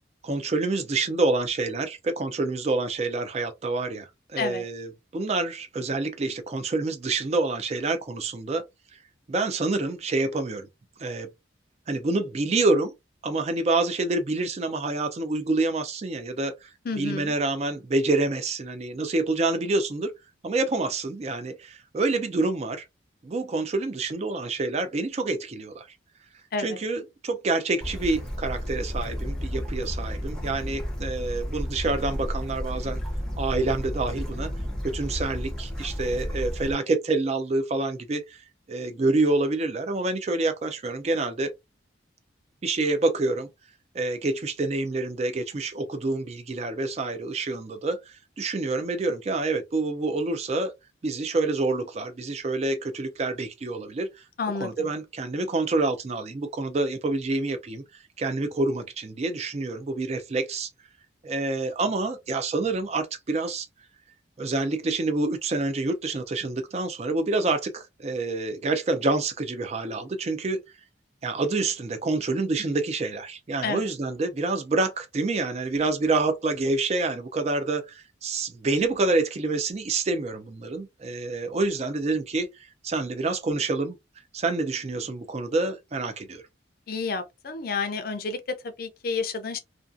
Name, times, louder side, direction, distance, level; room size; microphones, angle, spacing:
voice 1, 0.2-8.6 9.3-10.7 11.0-11.3 11.9-12.9 13.2-16.7 17.0-20.1 20.4-22.8 23.2-25.9 26.6-33.0 33.4-34.5 34.8-38.4 38.7-41.5 42.6-43.5 43.9-50.7 51.0-54.1 54.5-57.8 58.2-60.7 61.2-63.7 64.4-70.6 71.2-84.0 84.3-86.4, right 3 dB, 35° right, 0.3 m, -27 dB
voice 2, 16.8-17.4 26.5-26.8 54.4-54.9 73.6-73.9 86.9-89.6, left 4 dB, 50° left, 0.4 m, -30 dB
Bird / Stream, 27.8-36.7, equal, 5° left, 0.7 m, -32 dB
2.5 x 2.3 x 2.4 m
head